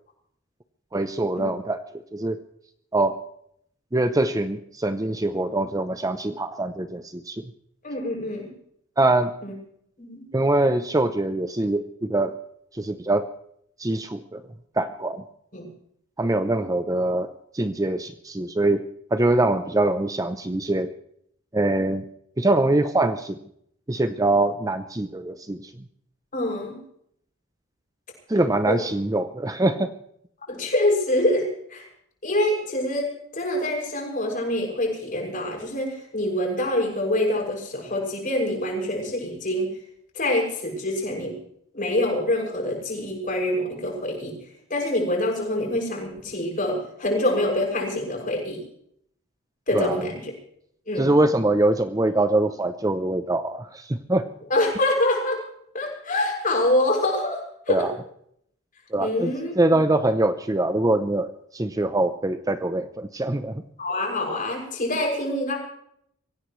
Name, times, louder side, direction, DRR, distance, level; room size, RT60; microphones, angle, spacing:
voice 1, 0.9-2.4 2.9-3.2 3.9-7.5 9.0-9.3 10.3-12.3 12.7-13.3 13.8-14.4 14.8-15.2 16.2-18.8 19.1-20.9 21.5-22.1 22.4-23.4 23.9-25.7 28.3-29.9 49.7-50.1 51.0-54.3 57.7-57.9 58.9-63.6, right 2 dB, 15° right, 10 dB, 0.6 m, -23 dB
voice 2, 7.8-8.5 9.4-9.5 10.0-10.2 15.5-15.7 26.3-26.7 28.7-28.8 30.5-31.8 32.2-39.7 40.1-41.4 41.7-44.3 44.7-48.6 49.7-50.3 50.9-51.2 54.5-55.4 55.7-57.9 59.0-59.8 63.8-65.6, left 1 dB, 40° left, -1 dB, 6.6 m, -25 dB
24.5 x 16.5 x 3.2 m, 0.69 s
head